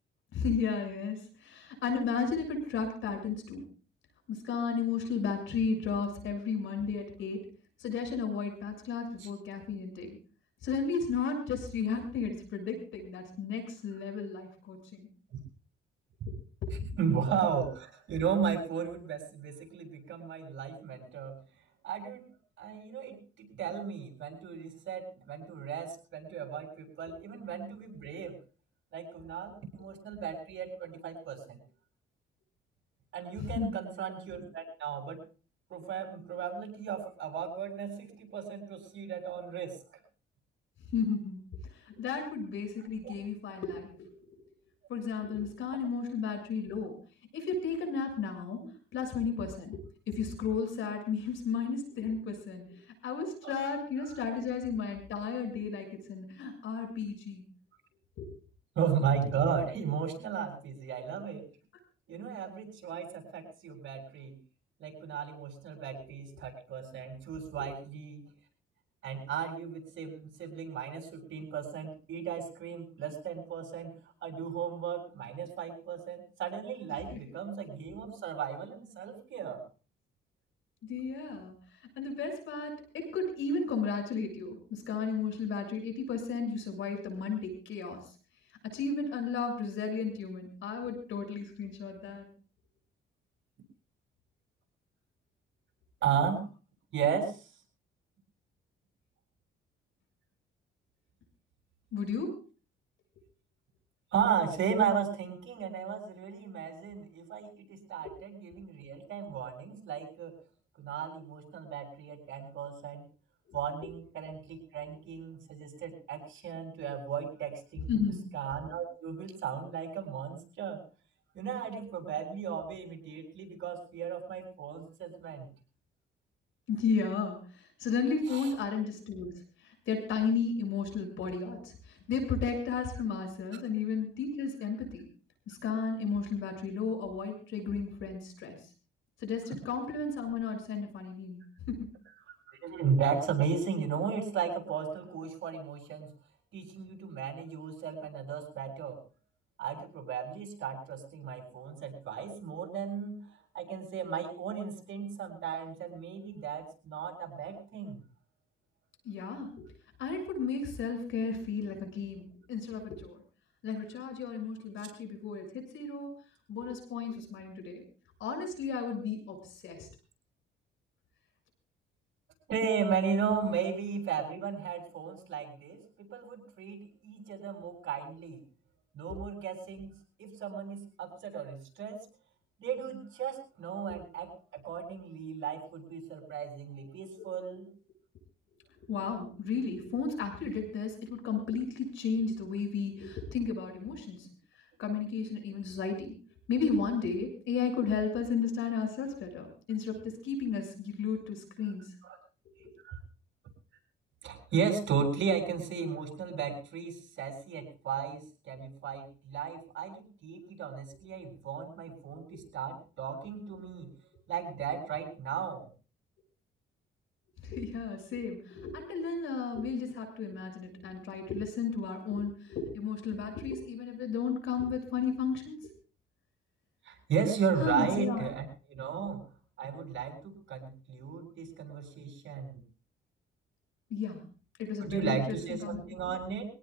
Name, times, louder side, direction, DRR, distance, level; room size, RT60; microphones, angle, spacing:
voice 1, 0.3-3.6 4.3-7.4 7.8-10.2 10.6-15.1 16.6-16.8 33.4-33.8 40.9-41.4 41.7-44.4 44.9-46.9 47.3-48.6 48.9-49.8 50.1-57.4 58.2-58.3 67.6-67.7 77.1-77.2 80.8-81.5 82.0-88.0 88.6-92.3 101.9-102.3 108.0-108.1 113.5-113.6 117.9-118.2 126.7-129.3 129.6-135.1 135.5-138.6 139.2-141.9 159.0-159.7 160.0-163.2 163.6-166.1 166.5-167.8 168.2-169.9 179.1-179.2 187.2-187.3 188.9-194.3 194.8-196.1 196.5-201.9 202.6-202.7 212.3-212.4 217.4-225.7 227.6-228.3 233.9-234.2 234.6-235.8, left 5 dB, 75° left, 5 dB, 6.9 m, -34 dB
voice 2, 17.0-21.3 21.8-22.2 22.6-28.4 28.9-31.6 33.1-35.2 35.7-39.8 43.0-43.1 53.4-53.5 58.8-61.4 62.1-64.4 64.8-68.2 69.0-73.9 74.2-79.6 96.0-96.4 96.9-97.5 104.1-110.3 110.8-113.0 113.5-120.8 121.3-125.5 128.3-128.5 142.3-146.1 146.5-149.0 149.6-153.2 153.5-158.0 164.8-164.9 172.5-176.8 177.0-178.4 178.9-179.9 180.2-182.0 182.6-187.7 202.0-202.2 202.8-203.0 204.2-213.9 214.3-215.7 226.9-229.2 229.6-232.6 234.8-236.5, right 7 dB, 75° right, 2 dB, 7.5 m, -35 dB
25.0 x 18.0 x 2.4 m, 0.36 s
cardioid pair, 90°, 20 cm